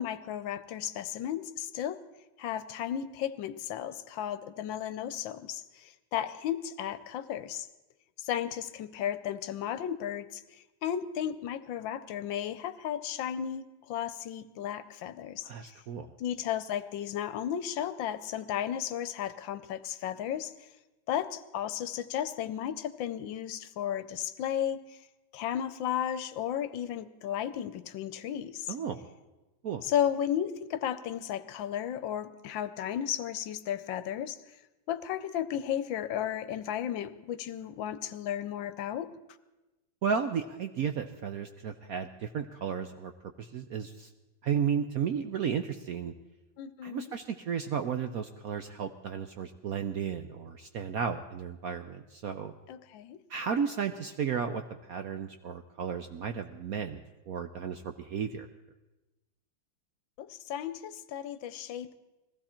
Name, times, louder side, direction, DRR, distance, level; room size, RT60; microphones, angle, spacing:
voice 1, 0.0-2.0 2.4-7.7 8.2-15.8 16.2-20.7 21.1-25.0 25.3-28.7 29.8-34.6 34.9-39.1 46.6-47.1 52.7-53.2 60.2-61.9, left 10 dB, 75° left, 13 dB, 1.4 m, -34 dB
voice 2, 15.5-16.1 28.7-29.0 29.6-29.8 40.0-43.1 43.4-44.1 44.4-46.1 46.8-52.5 53.3-57.0 57.3-58.5, right 7 dB, 65° right, 7 dB, 0.9 m, -33 dB
20.5 x 15.5 x 4.4 m, 1.1 s
omnidirectional pair, 2.2 m